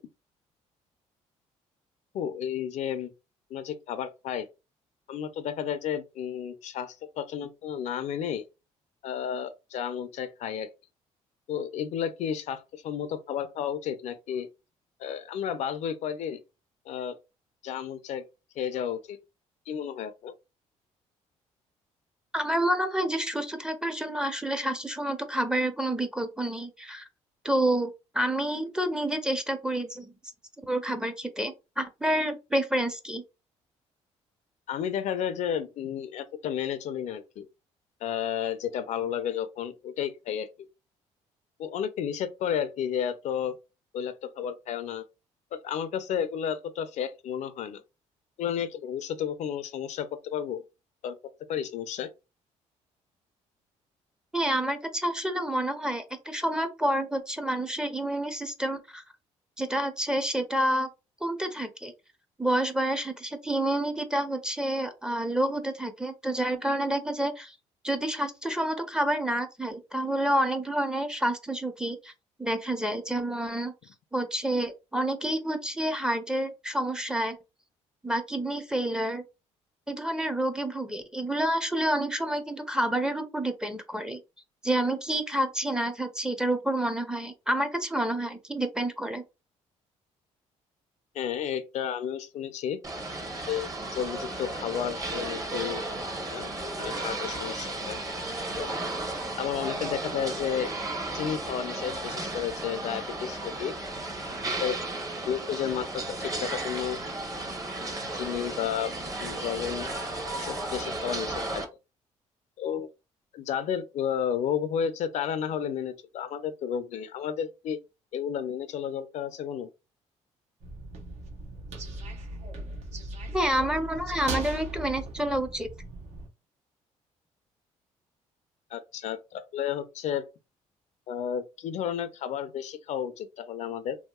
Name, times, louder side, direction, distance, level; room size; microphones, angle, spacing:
voice 1, 2.1-3.1 3.5-4.5 5.1-8.4 9.0-10.7 11.5-14.5 15.0-16.4 16.9-17.1 17.6-18.2 18.6-19.2 19.7-20.3 34.7-37.5 38.0-40.7 41.6-43.6 43.9-45.0 45.5-47.8 48.4-50.6 51.0-51.1 51.5-52.1 91.1-92.8 93.4-95.8 96.3-98.0 98.6-98.7 99.4-100.7 101.1-103.7 104.5-104.8 105.3-107.0 108.1-108.9 109.2-109.9 110.4-111.6 112.6-112.9 113.3-117.8 118.1-119.7 128.7-130.2 131.1-134.0, left 8 dB, 65° left, 0.5 m, -32 dB
voice 2, 22.3-27.1 27.4-30.1 30.7-33.2 54.3-59.0 59.6-60.9 61.2-61.9 62.4-67.5 67.8-72.1 72.4-73.7 74.1-77.4 78.0-79.2 79.9-84.2 84.6-89.2 123.3-125.7, right 1 dB, 5° right, 0.6 m, -29 dB
sound 1, 92.8-111.6, right 2 dB, 30° right, 1.0 m, -34 dB
sound 2, 120.6-126.3, right 1 dB, 65° right, 0.8 m, -38 dB
3.0 x 2.7 x 2.3 m
cardioid pair, 95°, 13 cm